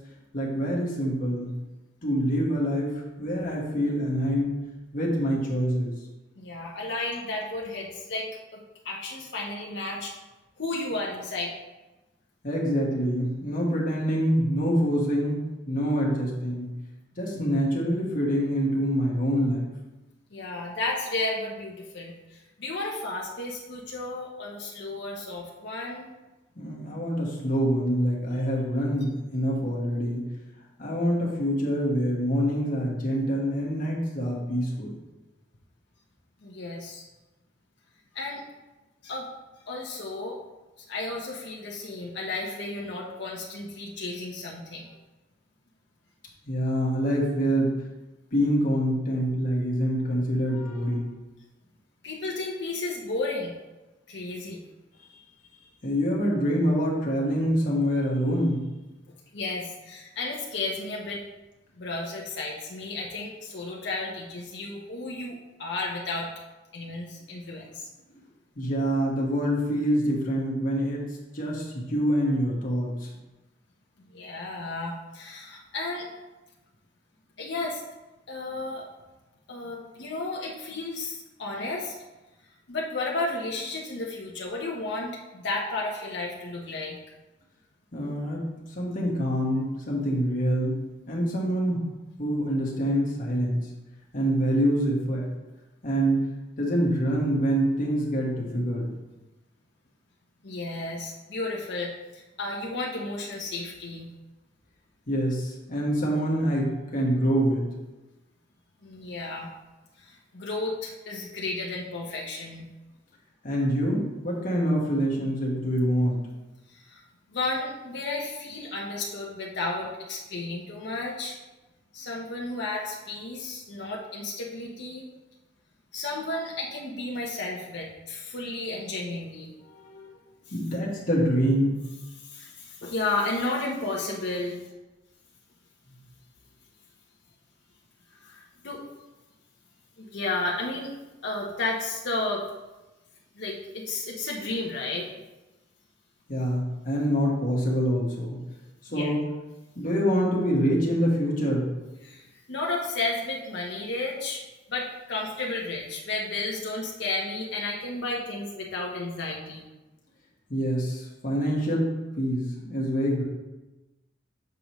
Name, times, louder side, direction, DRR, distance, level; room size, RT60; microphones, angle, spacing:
voice 1, 0.3-1.5 2.0-4.6 4.9-5.9 12.4-16.7 17.2-19.6 26.6-30.3 30.8-34.9 46.4-47.8 48.3-51.1 55.8-58.7 68.5-73.1 87.9-88.5 88.7-91.9 92.2-93.7 94.1-95.3 95.8-96.3 96.6-98.9 105.1-107.6 113.4-116.2 129.6-130.1 130.5-131.8 146.3-148.4 148.9-149.2 149.7-151.7 160.5-163.2, equal, 45° left, -3 dB, 1.4 m, -26 dB
voice 2, 6.4-10.1 10.6-11.5 20.3-26.1 36.4-37.1 38.1-38.4 39.0-39.3 39.7-40.4 40.9-44.9 52.0-53.5 54.1-54.6 59.3-61.2 61.8-66.3 66.7-67.9 74.1-76.1 77.4-77.8 78.3-78.8 79.5-81.9 82.7-87.0 100.4-104.1 108.8-109.5 110.0-112.7 116.7-117.0 117.3-121.4 121.9-125.0 125.9-129.5 132.2-134.6 138.2-138.8 140.0-140.9 141.2-142.4 143.3-145.1 148.9-149.1 152.0-159.6, left 2 dB, 60° left, -2 dB, 0.8 m, -33 dB
6.9 x 4.9 x 3.0 m, 1.1 s
head